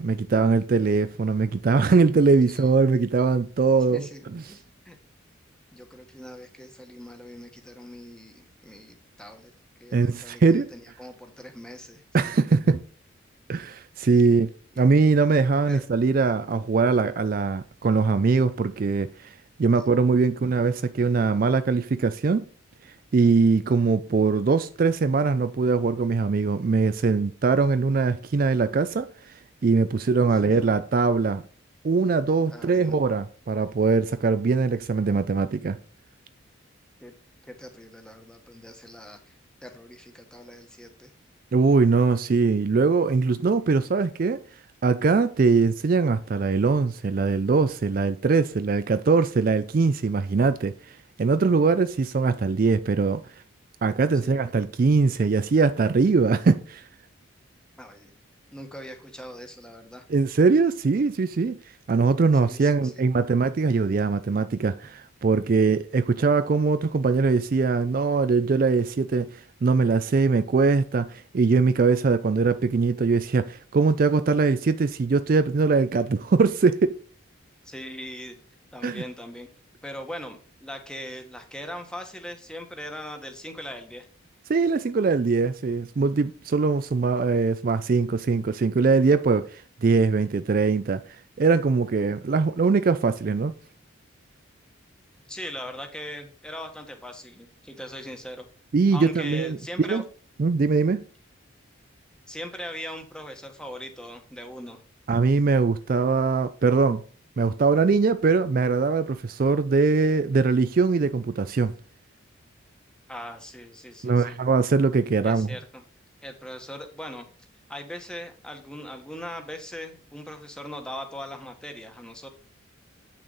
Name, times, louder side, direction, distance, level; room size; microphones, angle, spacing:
voice 1, 0.0-4.1 4.3-4.4 9.9-10.7 12.1-12.8 13.5-14.5 14.8-22.5 23.1-29.3 29.6-31.4 31.8-35.8 41.5-44.4 44.8-53.2 53.8-56.8 60.1-61.6 61.9-77.0 78.8-79.0 84.5-91.0 91.4-93.5 98.7-100.0 100.4-101.0 105.1-107.0 107.4-111.7 114.0-115.5, right 4 dB, 45° right, 0.3 m, -22 dB
voice 2, 3.9-5.0 5.7-9.5 9.8-12.0 14.1-14.4 14.7-14.9 15.7-15.8 19.7-19.8 30.2-30.7 32.5-33.0 37.0-37.1 37.5-41.1 54.1-54.5 57.8-58.1 58.5-60.0 62.4-63.0 77.6-78.4 78.7-79.5 79.8-84.1 95.3-98.5 98.9-100.0 102.3-104.8 113.1-114.4 115.2-115.8 116.2-122.3, equal, 5° left, 1.2 m, -40 dB
8.7 x 6.3 x 4.0 m
head